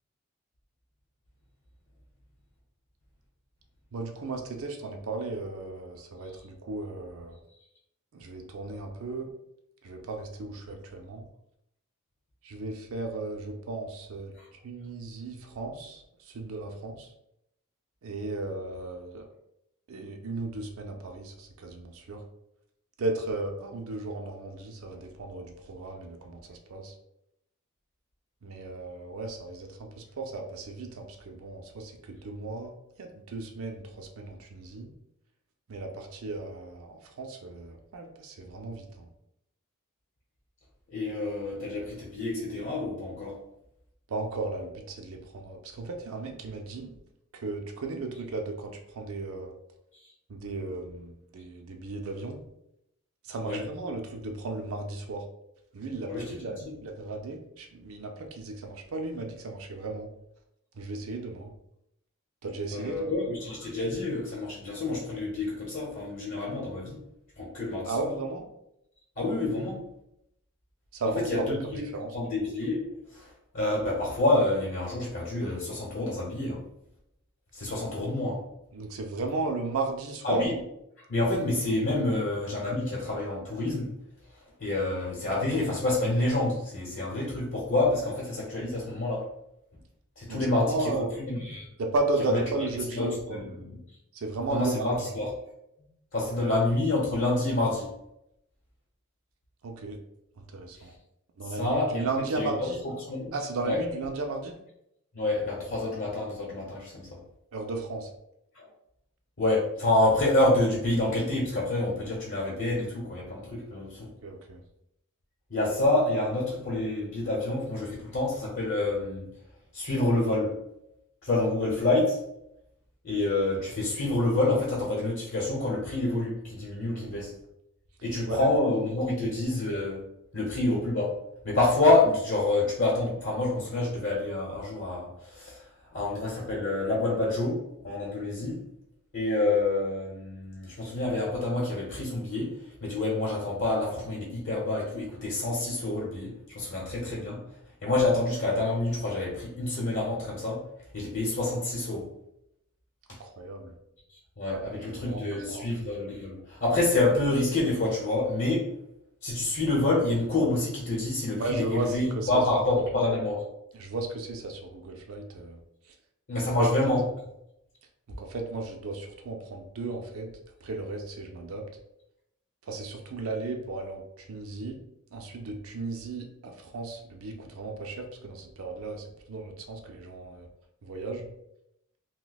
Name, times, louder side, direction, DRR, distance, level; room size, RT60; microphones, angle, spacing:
voice 1, 3.9-7.4 8.1-9.3 9.8-11.2 12.4-14.3 14.6-17.1 18.0-19.3 19.9-22.2 23.0-26.9 28.4-32.7 33.0-34.9 35.7-39.1 44.1-46.9 47.3-49.5 50.3-52.4 53.2-55.2 55.7-60.1 60.8-61.5 62.4-63.1 67.9-68.4 70.9-72.1 78.7-80.4 90.3-91.1 91.8-93.4 94.1-95.1 96.4-96.5 99.6-100.0 100.4-100.9 101.4-102.8 103.3-104.5 107.5-108.1 114.2-114.6 126.9-127.3 128.3-128.5 129.1-129.2 153.2-153.7 154.5-155.7 161.4-162.4 163.7-165.6 165.9-166.0 166.4-166.7 168.1-170.3 170.6-171.7 172.7-174.8 175.1-180.5 180.8-181.3, right 3 dB, 65° right, 3 dB, 0.5 m, -35 dB
voice 2, 40.9-43.4 53.4-53.6 56.1-56.5 62.7-67.0 67.4-68.1 69.2-69.8 71.2-71.8 72.1-73.3 73.5-76.6 77.5-78.4 80.2-80.6 81.1-83.9 84.6-89.3 90.2-90.9 91.2-91.7 92.3-92.4 92.9-93.8 94.5-95.3 96.1-97.9 101.4-102.0 102.3-102.7 103.1-103.3 103.6-103.8 105.1-107.2 108.5-108.6 109.4-114.1 115.5-119.3 119.7-120.6 121.2-122.2 123.0-127.3 128.0-130.0 130.3-135.6 135.9-138.7 139.1-142.6 142.8-147.4 147.8-150.6 150.9-152.1 154.4-158.7 159.2-163.4 166.3-167.0, left 2 dB, 55° left, -6 dB, 0.9 m, -27 dB
2.7 x 2.1 x 3.9 m, 0.80 s
head